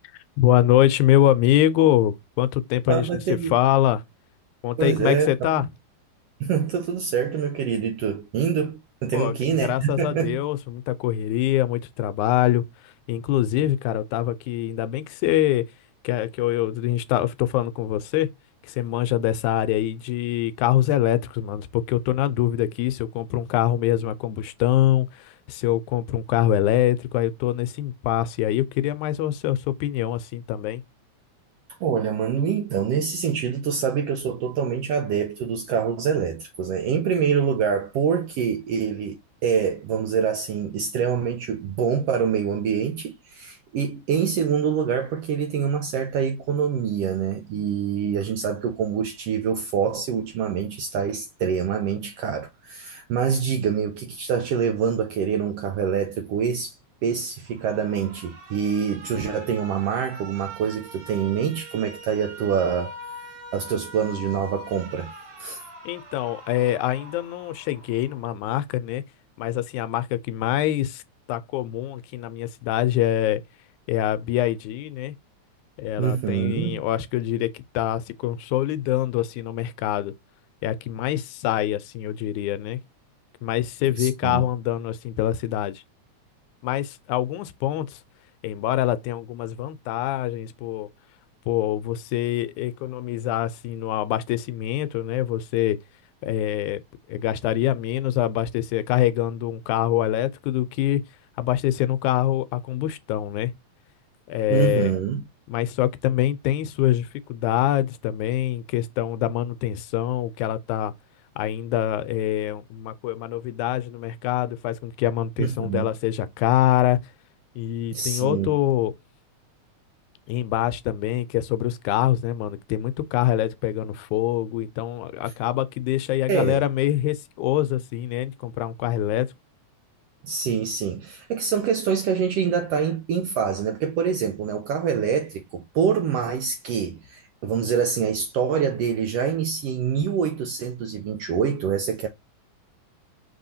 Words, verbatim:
Boa noite, meu amigo. Quanto tempo a gente Fala, não se querido. fala? Conta aí Pois como é que é, você tá? tá tudo certo, meu querido. E tu? Indo? Temos Pô, que ir, né? graças a Deus, muita correria, muito trabalho. Inclusive, cara, eu tava aqui, ainda bem que você, que, a- que eu, eu, a gente tá, eu tô falando com você, que você manja dessa área aí de carros elétricos, mano, porque eu tô na dúvida aqui se eu compro um carro mesmo a combustão, se eu compro um carro elétrico, aí eu tô nesse impasse aí, eu queria mais a sua, a sua opinião assim também. Olha, mano, então, nesse sentido, tu sabe que eu sou totalmente adepto dos carros elétricos, né? Em primeiro lugar, porque ele é, vamos dizer assim, extremamente bom para o meio ambiente. E em segundo lugar, porque ele tem uma certa economia, né? E a gente sabe que o combustível fóssil ultimamente está extremamente caro. Mas diga-me, o que que está te levando a querer um carro elétrico especificadamente? E tu já tem uma marca, alguma coisa que tu tem em mente? Como é que tá aí a tua, os teus planos de nova compra? Então, é, ainda não cheguei numa marca, né? Mas assim, a marca que mais tá comum aqui na minha cidade é, é a B Y D, né? Ela tem, Uhum. eu acho que eu diria que tá se consolidando assim no mercado. É a que mais sai, assim, eu diria, né? Que mais você vê carro Sim. andando assim pela cidade. Mas alguns pontos, embora ela tenha algumas vantagens por, por você economizar assim no abastecimento, né? Você eh, gastaria menos a abastecer carregando um carro elétrico do que abastecendo um carro a combustão, né? Eh, Uhum. mas só que também tem suas dificuldades também, em questão da manutenção, que ela está ainda é uma, coi- uma novidade no mercado, faz com que a manutenção dela Uhum. seja cara. E tem Sim. outro embaixo também, que é sobre os carros, né, mano? Que tem muito carro elétrico pegando fogo, então acaba que deixa aí a galera É. meio receosa, assim, né, de comprar um carro elétrico. Sim, sim. É que são questões que a gente ainda está em, em fase, né? Porque, por exemplo, né, o carro elétrico, por mais que, vamos dizer assim, a história dele já inicia em mil oitocentos e vinte e oito, essa que é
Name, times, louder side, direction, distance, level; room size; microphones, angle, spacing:
voice 1, 0.4-4.0 4.6-5.7 9.1-15.6 16.0-18.3 18.6-30.8 65.9-69.0 69.4-71.0 71.3-73.4 73.9-75.2 75.8-80.1 80.6-82.8 83.4-85.8 86.6-88.0 88.4-90.9 91.5-95.8 96.2-96.8 97.1-101.0 101.4-103.5 104.3-104.9 105.5-110.9 111.4-117.0 117.6-118.9 120.3-129.3, left 13 dB, 85° left, 1.9 m, -24 dB
voice 2, 2.9-3.5 4.8-5.5 6.4-10.4 31.8-56.8 57.0-62.9 63.5-65.1 65.4-65.6 76.0-76.8 84.0-84.4 104.5-105.2 115.4-115.9 117.9-118.6 126.3-126.6 130.2-142.1, right 7 dB, 85° right, 1.4 m, -25 dB
Alarm, 57.5-68.5, right 1 dB, 70° right, 2.2 m, -43 dB
5.5 x 3.3 x 2.7 m
omnidirectional pair, 3.4 m